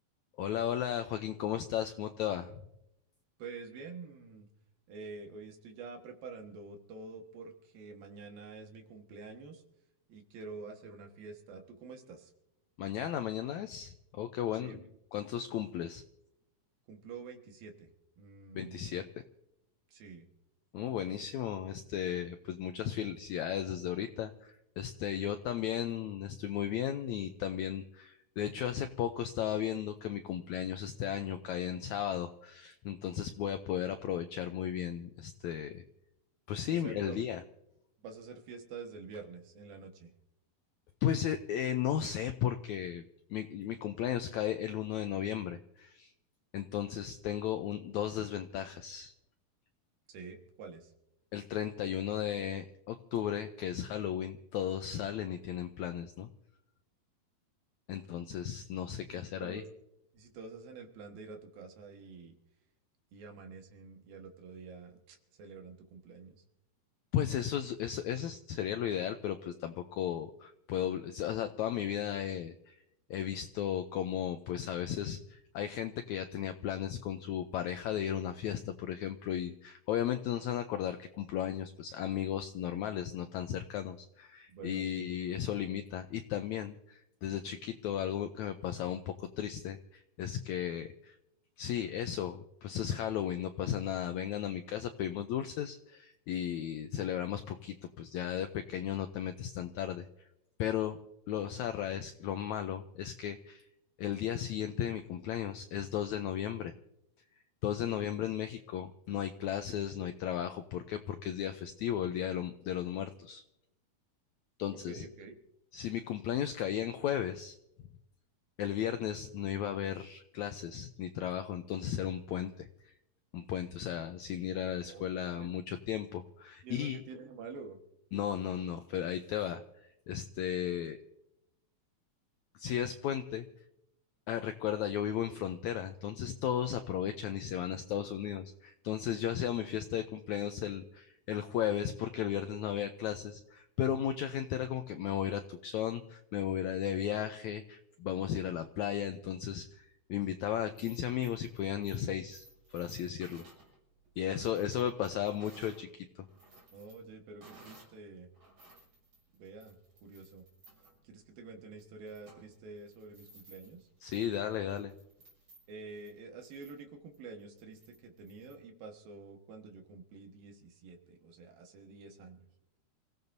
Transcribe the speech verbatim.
Hola, hola Joaquín, ¿cómo estás? ¿Cómo te va? Pues bien, eh, hoy estoy ya preparando todo porque mañana es mi cumpleaños y quiero hacer una fiesta. ¿Tú cómo estás? Mañana, mañana es. Oh, qué bueno. Sí, ¿Cuántos cumples? cumplo veintisiete. Mm, Veintisiete. sí. Muy buenísimo. Este, pues muchas felicidades desde ahorita. Este, yo también estoy muy bien y también, de hecho, hace poco estaba viendo que mi cumpleaños este año cae en sábado, entonces voy a poder aprovechar muy bien, este, pues O sí, sea que el vas, día. vas a hacer fiesta desde el viernes en la noche. Pues eh, eh, no sé, porque mi, mi cumpleaños cae el uno de noviembre. Entonces tengo un, dos desventajas. Sí, ¿cuáles? El treinta y uno de octubre, que es Halloween, todos salen y tienen planes, ¿no? Entonces no sé qué ¿Y si hacer ahí. todos, y si todos hacen el plan de ir a tu casa y, y amanecen y al otro día celebran tu cumpleaños? Pues eso es, eso, eso es- sería lo ideal, pero pues tampoco puedo, o sea, toda mi vida he, he visto cómo pues a veces hay gente que ya tenía planes con su pareja de ir a una fiesta, por ejemplo, y obviamente no se van a acordar que cumplo años, pues amigos normales, no tan cercanos, Bueno, sí. y eso limita. Y también, desde chiquito, algo que me pasaba un poco triste es que, sí, eso, pues es Halloween, no pasa nada, vengan a mi casa, pedimos dulces y celebramos poquito, pues ya de pequeño no te metes tan tarde. Pero lo zarra es, lo malo es que el día siguiente de mi cumpleaños es dos de noviembre. Dos de noviembre en México no hay clases, no hay trabajo. ¿Por qué? Porque es día festivo, el día de, lo- de los muertos. Ok, Entonces, ok. si mi cumpleaños caía en jueves, el viernes no iba a haber clases ni trabajo, entonces era un puente. Un puente, o sea, sin ir a la escuela mucho tiempo. ¿Y eso qué Y tiene de malo? no, no, no, pero ahí te va. Este, si es puente, ah, recuerda, yo vivo en frontera, entonces todos aprovechan y se van a Estados Unidos. Entonces yo hacía mi fiesta de cumpleaños el, el jueves porque el viernes no había clases, pero mucha gente era como que me voy a ir a Tucson, me voy a ir a- de viaje, vamos a ir a la playa, entonces me invitaban a quince amigos y podían ir seis, por así decirlo. Y eso, eso me pasaba mucho de chiquito. Oye, pero qué triste. Vea, curioso. ¿Quieres que te cuente una historia triste sobre mis cumpleaños? Sí, dale, dale. Eh, eh, ha sido el único cumpleaños triste que he tenido y pasó cuando yo cumplí diecisiete, o sea, hace diez años.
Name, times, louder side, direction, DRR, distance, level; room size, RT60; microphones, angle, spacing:
voice 1, 0.4-2.6 12.8-14.8 15.1-16.0 18.5-19.0 20.7-35.8 36.5-37.4 41.0-43.0 43.3-46.1 46.5-49.1 51.3-56.3 57.9-59.6 67.1-72.8 73.1-91.2 91.6-100.1 100.6-101.0 101.3-103.7 104.0-106.7 107.6-113.4 114.6-115.0 115.7-117.6 118.6-122.9 123.3-127.0 128.1-129.6 130.1-131.0 132.5-133.4 134.3-152.4 152.7-153.4 154.2-156.3 164.0-164.9, left 10 dB, 85° left, 8 dB, 1.6 m, -35 dB
voice 2, 3.4-4.5 4.9-9.6 10.1-12.3 14.6-14.9 16.9-17.9 18.2-18.9 19.9-20.3 36.7-37.2 38.0-40.1 47.3-47.4 50.1-50.9 59.1-59.7 60.1-62.3 63.1-66.4 84.5-85.1 108.0-108.2 114.9-115.3 124.9-125.1 125.4-125.5 126.6-127.8 156.7-158.3 159.4-160.5 161.0-163.9 165.7-172.5, right 4 dB, 80° right, 4 dB, 3.4 m, -48 dB
sound 1, 150.6-155.9 156.2-158.0 158.3-168.6, right 2 dB, 60° right, 8.5 m, -60 dB
28.0 x 16.5 x 2.7 m, 0.85 s
omnidirectional pair, 4.1 m